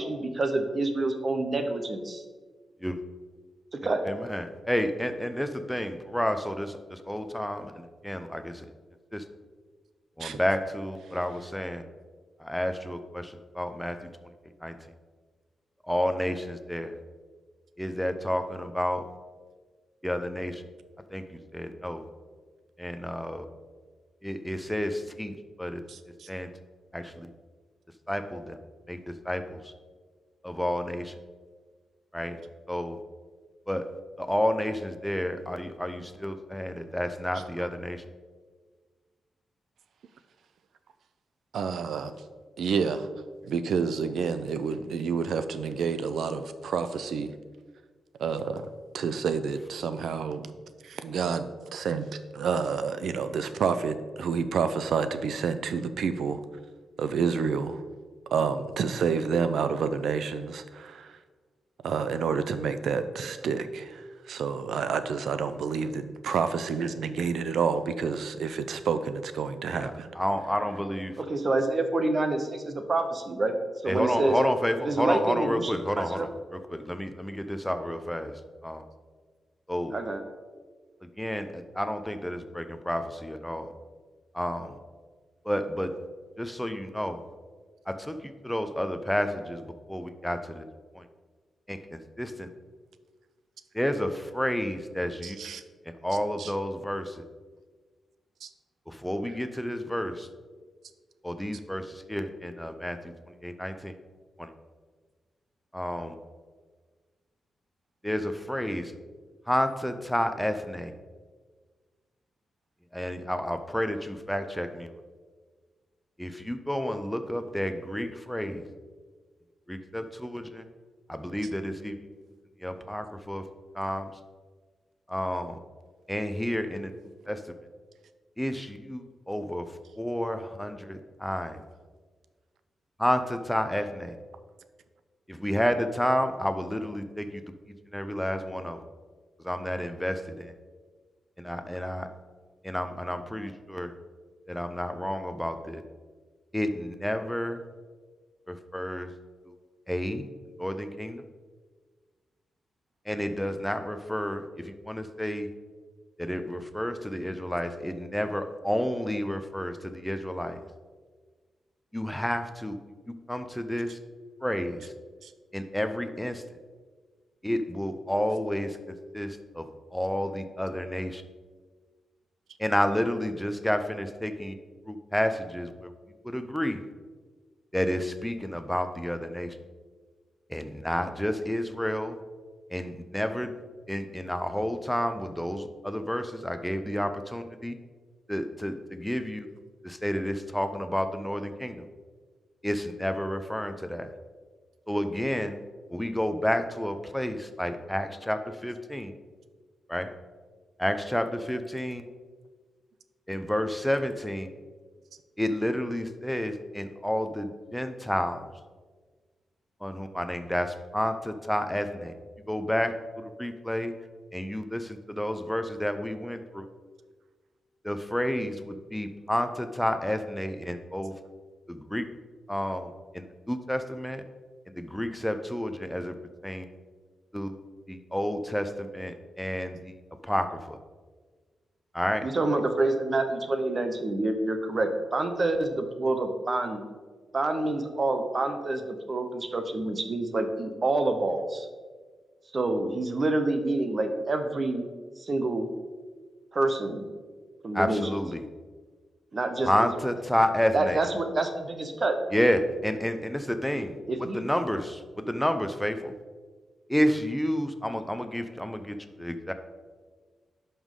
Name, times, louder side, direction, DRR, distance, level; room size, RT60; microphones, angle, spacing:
voice 1, 0.0-2.2 3.7-4.0 71.2-73.6 73.8-74.4 74.8-76.3 79.9-80.2 232.2-236.8 237.3-241.7 242.5-244.8 245.2-245.7 246.5-247.1 247.6-248.0 249.3-249.9 250.7-252.2 253.7-254.4, right 2 dB, 30° right, 7 dB, 0.8 m, -27 dB
voice 2, 4.0-8.7 9.1-9.2 10.2-11.8 12.4-14.0 14.6-14.8 15.8-16.9 17.8-19.1 20.0-20.6 21.1-22.1 22.8-23.5 24.2-25.8 26.3-26.5 26.9-27.3 28.1-28.6 28.9-29.7 30.4-31.2 32.1-32.4 32.7-33.0 33.7-33.8 34.2-38.1 69.7-71.2 73.9-78.8 79.7-79.9 81.0-83.7 84.3-84.8 85.4-85.9 86.4-87.2 87.9-90.7 90.9-91.1 91.7-92.5 93.7-95.5 95.8-97.2 98.9-100.3 101.2-103.1 103.4-103.9 104.4-104.5 105.7-106.2 108.0-108.9 109.5-110.9 112.9-114.9 116.2-118.7 119.7-120.7 121.1-122.0 122.6-123.4 123.7-124.1 125.1-125.6 126.1-126.9 127.3-127.6 128.4-129.7 130.0-131.6 133.0-134.2 135.3-137.4 137.9-138.8 139.4-140.5 141.4-142.1 142.6-143.9 144.5-145.8 146.5-147.6 148.5-149.1 149.9-150.3 150.6-151.2 153.1-155.5 156.2-160.6 161.9-162.8 163.1-164.0 164.4-164.9 165.5-166.4 167.4-169.7 169.9-171.2 172.6-174.6 174.8-175.9 176.2-176.8 177.7-179.6 180.5-182.2 182.7-183.6 183.9-187.8 188.3-189.5 189.8-191.9 192.6-194.1 194.9-195.6 195.9-199.1 199.9-200.1 200.8-202.0 203.3-204.5 205.4-208.5 209.8-212.2 212.5-213.9 214.3-216.7 217.8-221.1 221.7-222.1 222.5-224.2 224.8-226.1 226.4-226.7 227.3-227.6 227.9-230.0 230.2-230.8 231.9-232.3 247.7-248.5 249.6-251.0 252.3-256.1 256.9-259.5, equal, 5° left, 8 dB, 0.5 m, -30 dB
voice 3, 25.9-26.3 41.5-42.1 42.6-43.1 43.4-47.3 48.2-50.5 50.8-56.4 57.0-57.8 58.3-61.2 61.8-70.1 95.2-95.6 96.4-96.5 98.4-98.5 165.2-165.3, right 6 dB, 75° right, 11 dB, 0.5 m, -29 dB
11.0 x 5.5 x 3.7 m, 1.5 s
wide cardioid pair, 160°, 0 cm